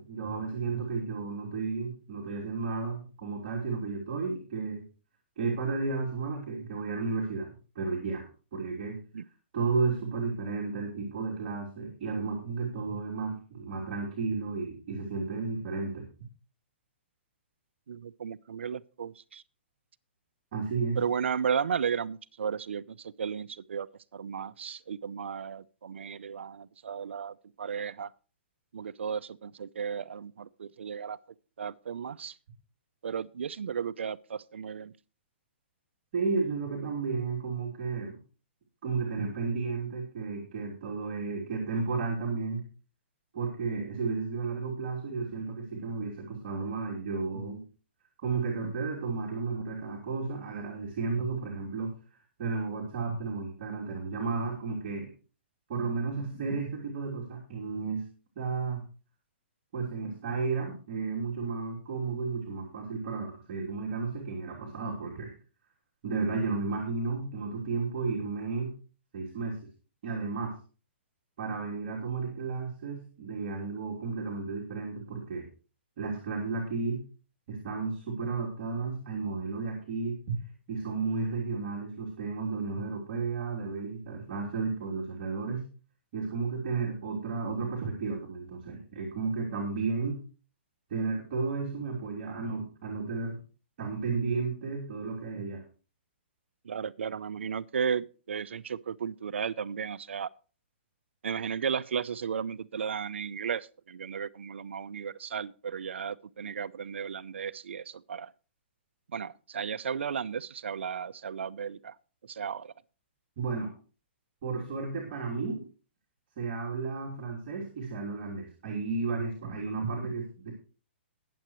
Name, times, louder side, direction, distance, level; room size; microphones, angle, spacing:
voice 1, 0.0-4.9 5.4-7.5 7.7-8.2 8.5-9.0 9.5-16.1 20.5-21.0 36.1-38.2 38.8-42.6 43.3-47.6 48.2-51.9 52.4-55.1 55.7-58.1 58.4-58.8 59.7-65.3 66.0-68.7 69.1-69.6 70.0-70.6 71.4-75.4 76.0-77.0 77.5-80.4 80.7-85.6 86.1-90.2 90.9-93.4 93.8-95.6 113.4-113.7 114.4-115.6 116.4-120.5, right 4 dB, 50° right, 3.1 m, -33 dB
voice 2, 17.9-19.4 21.0-23.9 24.1-28.1 28.7-31.2 31.6-32.4 33.0-34.9 90.9-91.1 96.6-100.3 101.2-108.3 109.1-112.0 112.2-112.7, right 7 dB, 80° right, 0.6 m, -34 dB
20.5 x 7.8 x 3.1 m
hypercardioid pair, 150°, 6 cm